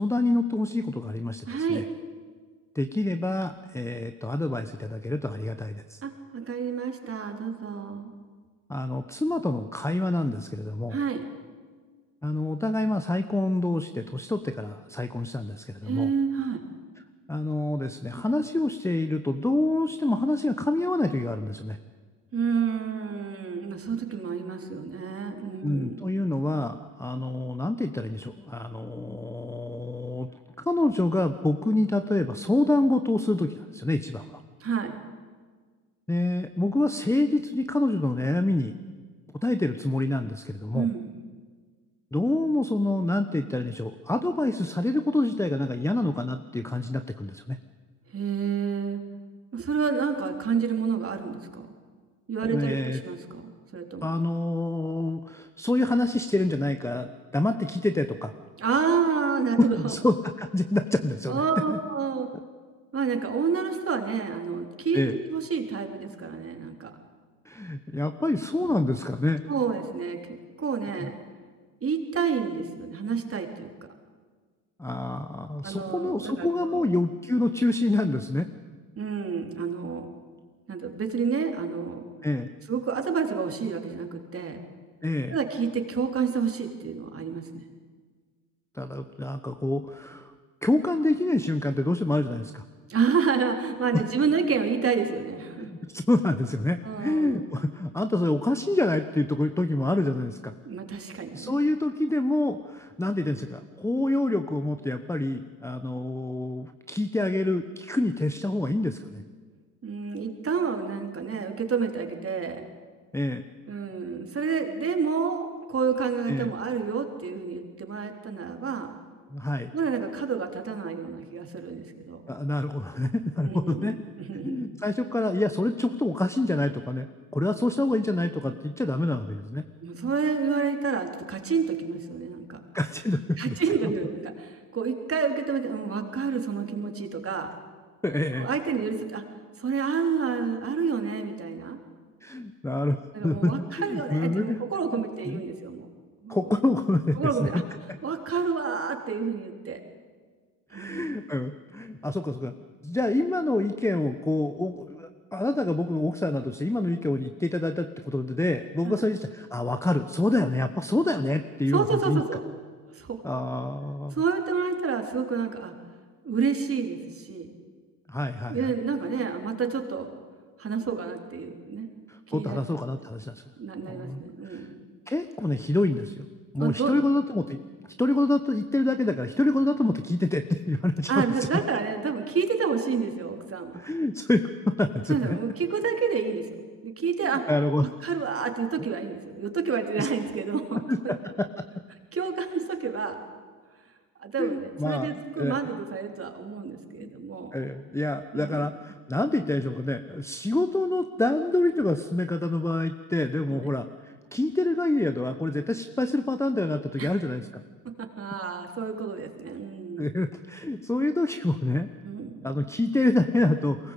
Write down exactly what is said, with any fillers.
相談に乗ってほしいことがありましてですはい。ね、できれば、えっと、アドバイスいただけるとありがたいです。あ、わかりました。どうぞ。あの、妻との会話なんですけれども、はい。あの、お互いまあ再婚同士で年取ってから再婚したんですけれどへえ、も、はい。あのですね、話をしているとどうしても話が噛み合わない時があるんですよね。うーん、ま、そういう時もありますよね。ううん、とん。いうのは、あの、なんて言ったらいいんでしょう。あの、彼女が僕に例えば相談事をする時なんですよね、一番は。はい。で、僕は誠実に彼女の悩みに答えてるつもりなんですけれども、うん。どうもその、なんて言ったらいいんでしょう、アドバイスされること自体がなんか嫌なのかなっていう感じになってくんですよね。へえ。ま、それはなんか感じるものがあるんですか？言われたりとかしえますか？それともあの、そういう話してるんじゃないから黙って聞いててとか、ああ、なるほど。そんな感じになっちゃうんですよね。ああ。まあ、なんか女の人はね、あの、聞いてえ欲しいタイプですからね、なんか。え。やっぱりそうなんですかね。そうですね、結構ね、言いたいんですよね、話したいというか。ああ、そこあの、のそなんかこがもう欲求の中心なんですね。うん、あの、なんだろう、別にね、あの、ええ。すごくアドバイスが欲しいわけじゃなくって、えただえ。聞いて共感して欲しいっていうのはありますね。ただ、なんかこう、共感できない瞬間ってどうしてもあるじゃないですか。ああ、まあね、自分の意見を言いたいですよね。そうなんですよね。うん。あんたそれおかしいんじゃないっていうとこ時もあるじゃないですか。ま、確かにね。そういう時でも、なんて言ったんですか、包容力を持ってやっぱり、あの、聞いてあげる、聞くに徹した方がいいんですかね？うん、一旦はなんかね、受け止めてあげて、ええ、うん、それで、でも、こういう考え方もええ、あるよっていう風に言ってもらえたならば、はい。まだなんか角が立たないような気がするんですけど。あ、なるほどね。なうるほどね。ん。最初から、いや、それちょっとおかしいんじゃないとかね、これはそうした方がいいんじゃないとかって言っちゃダメなわけですね。もうそれ言われたらちょっとカチンときますよね、なんか。ガチンとくるんカチンとくですか？る、なんか、こう一回受け止めて、うん、分かるその気持ちとか、ええこう相手ええ。に寄り添って、あ、それあるある、あるよねみたいな。なるなんかもう分かるよねってもうむず心を込めて言うんですよ、もう。心を込めてですね。心を込めて、あ、分かるわっていう風に言って。うん。あ、そっかそっか。じゃあ今の意見をこう、おあなたが僕の奥さんだとして、今の意見を言っていただいたってことで、僕がそれにして、あ、分かる、そうだよね、やっぱそうだよねっていうようなそうそうそうそうそ感じでいいんですか？う。そう。あそう言ってもらえたらすごくなんか、あ、嬉しいですし、あ、はいはいはで、い。なんかね、あ、またちょっと話そうかなっていうね、気もっとにな話そうかなって話なんですよ。ななりますね。うん。結構ね、ひどいんですよ。あ、もう独り言どだと思って独り言だと言ってるだけだから、独り言だと思って聞いててって言われちゃうあ、だんですよ。だからね、多分聞いてて欲しいんですよ、奥さんは。そういうことなんですそうですよ、もうよね。聞くだけでいいんですよ。で、聞いて、あ、なるほど。分かるわっていう時はいいんですよ。言う時は言ってないんですけど、共感しとけば、あ、多分ね、それですまあ、ごく満え足されるとは思うんですけれども。ええ、いや、だかうん。ら、なんて言ったらいいんでしょうかね、仕事の段取りとか進め方の場合って、でもはい。ほら、聞いてる限りだと、あ、これ絶対失敗するパターンだよなって時あるじゃないですか。ああ、そういうことですね。うん。そういう時もね、うん。あの、聞いてるだけだと、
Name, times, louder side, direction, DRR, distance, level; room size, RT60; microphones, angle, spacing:
voice 1, 0.0-1.8 2.7-6.0 8.7-11.0 12.2-16.1 17.3-21.8 25.6-30.3 30.7-34.4 36.1-38.7 39.4-40.9 42.1-47.6 52.5-53.0 54.0-58.3 59.8-61.8 64.9-65.1 67.4-69.4 71.0-71.1 74.8-78.5 82.2-82.5 85.0-85.3 88.7-90.3 90.6-92.6 93.9-94.0 95.6-100.5 101.3-109.2 113.1-113.4 116.3-116.5 119.3-119.7 122.3-124.0 124.4-127.1 127.3-129.6 132.7-133.5 138.0-138.5 142.2-143.0 143.2-144.6 144.9-145.4 146.3-147.5 147.9-148.0 150.7-152.5 152.8-162.2 163.2-164.2 168.1-168.7 172.1-173.4 173.8-174.7 175.1-176.2 176.5-177.6 178.0-181.2 183.7-185.4 187.5-187.9 190.0-190.1 190.9-191.6 194.4-195.6 197.0-197.1 197.5-207.6 210.0-211.9 212.4-213.9, left 2 dB, 5° left, 9 dB, 1.0 m, -27 dB
voice 2, 1.5-1.9 6.0-8.1 10.9-11.3 15.9-16.6 22.3-26.1 34.6-35.0 40.7-41.2 48.1-49.0 49.5-51.6 52.3-53.4 53.7-54.1 58.6-59.9 61.3-62.3 62.9-65.0 65.3-66.9 68.5-68.7 69.5-71.1 71.8-73.7 75.6-76.8 79.0-80.1 80.7-82.0 82.7-84.6 85.3-87.6 92.9-95.7 96.8-97.4 100.6-101.6 109.8-112.6 113.7-118.9 119.7-122.3 123.4-123.8 124.2-124.7 129.8-132.6 133.4-137.5 138.4-139.2 139.6-141.8 143.1-145.9 146.2-146.4 147.2-147.6 148.0-149.8 150.7-151.2 158.8-159.0 161.7-162.4 163.0-163.2 164.1-165.7 166.2-167.5 168.5-170.1 170.6-171.9 172.3-172.6 173.6-174.9 176.6-177.0 181.1-183.8 185.1-186.5 186.8-187.4 188.0-190.8 191.0-191.1 192.1-193.2 194.2-197.5 198.3-198.7 203.5-203.7 207.0-207.1 208.0-210.1 212.0-212.5, right 6 dB, 35° right, 3 dB, 3.7 m, -29 dB
23.0 x 19.0 x 8.4 m, 1.5 s
supercardioid pair, 80°, 40 cm